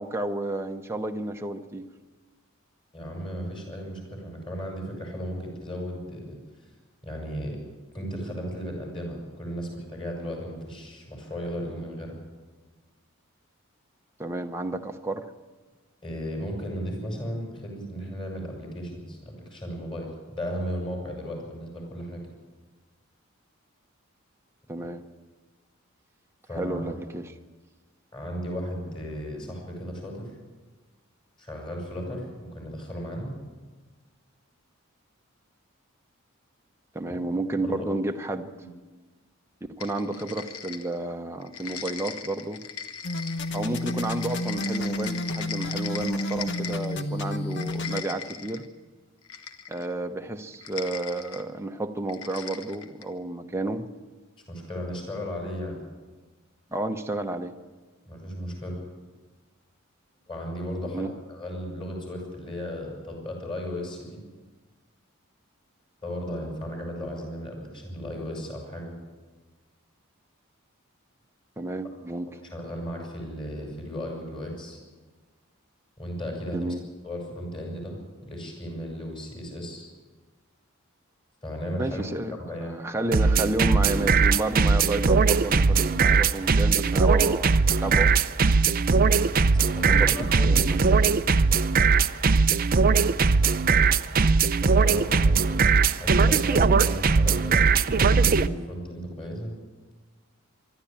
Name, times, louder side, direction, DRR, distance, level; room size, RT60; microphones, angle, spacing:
voice 1, 0.0-1.9 14.2-15.3 24.7-25.0 26.5-27.3 36.9-38.5 39.7-42.6 43.5-48.6 49.7-53.9 56.7-57.5 60.8-61.1 71.6-72.3 76.5-76.8 81.8-88.1 89.9-91.2, right 2 dB, 10° right, 5 dB, 0.9 m, -31 dB
voice 2, 2.9-6.4 7.0-7.6 7.9-12.2 16.0-22.2 26.5-26.9 28.1-30.3 31.4-33.4 37.1-37.2 37.6-37.8 38.6-38.7 54.5-55.8 58.1-58.8 60.3-64.2 66.0-68.9 72.5-74.8 76.0-76.8 77.0-77.9 78.3-79.9 81.4-82.0 82.4-82.8 89.7-90.7 94.4-95.7 96.0-99.5, equal, 25° left, 1 dB, 5.9 m, -35 dB
sound 1, 39.8-41.1 41.4-47.0 47.4-48.7 49.2-49.9 50.5-51.4 52.1-53.1, left 7 dB, 85° left, 1.3 m, -39 dB
sound 2, 43.0-48.0, left 1 dB, 55° left, 1.1 m, -31 dB
sound 3, 83.1-98.5, right 4 dB, 45° right, 0.6 m, -20 dB
25.0 x 12.0 x 8.8 m, 1.3 s
head